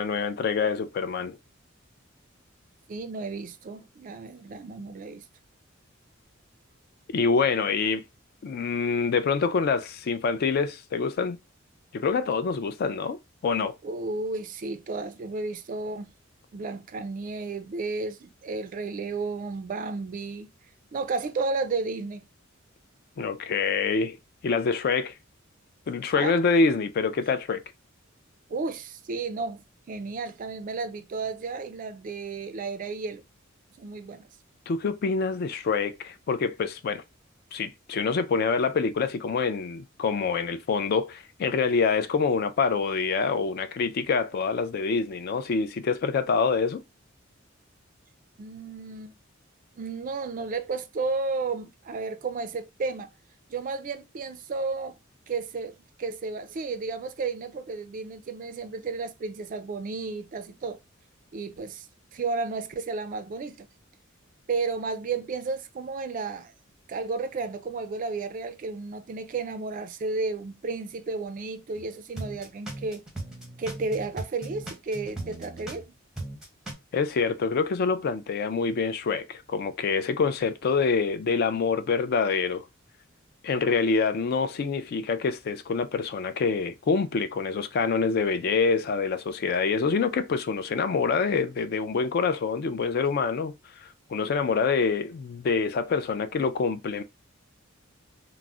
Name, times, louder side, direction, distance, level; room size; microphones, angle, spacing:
voice 1, 0.0-1.4 7.1-8.0 8.4-11.4 11.9-13.2 13.4-13.7 23.2-24.2 24.4-25.1 25.9-27.6 34.7-37.0 37.5-46.8 76.9-82.6 83.4-93.5 93.8-97.0, left 5 dB, 50° left, 0.3 m, -26 dB
voice 2, 2.9-5.2 13.8-16.1 16.5-20.5 20.9-22.2 26.1-26.4 28.5-29.6 29.9-33.2 33.8-34.3 48.4-49.1 49.8-53.1 53.5-55.0 55.3-60.8 61.3-61.9 62.1-63.7 64.5-66.5 66.9-73.0 73.6-75.9, right 3 dB, 40° right, 0.3 m, -32 dB
sound 1, 71.7-71.9 72.2-75.9 76.2-76.7, right 2 dB, 5° right, 0.7 m, -38 dB
2.3 x 2.0 x 3.6 m
head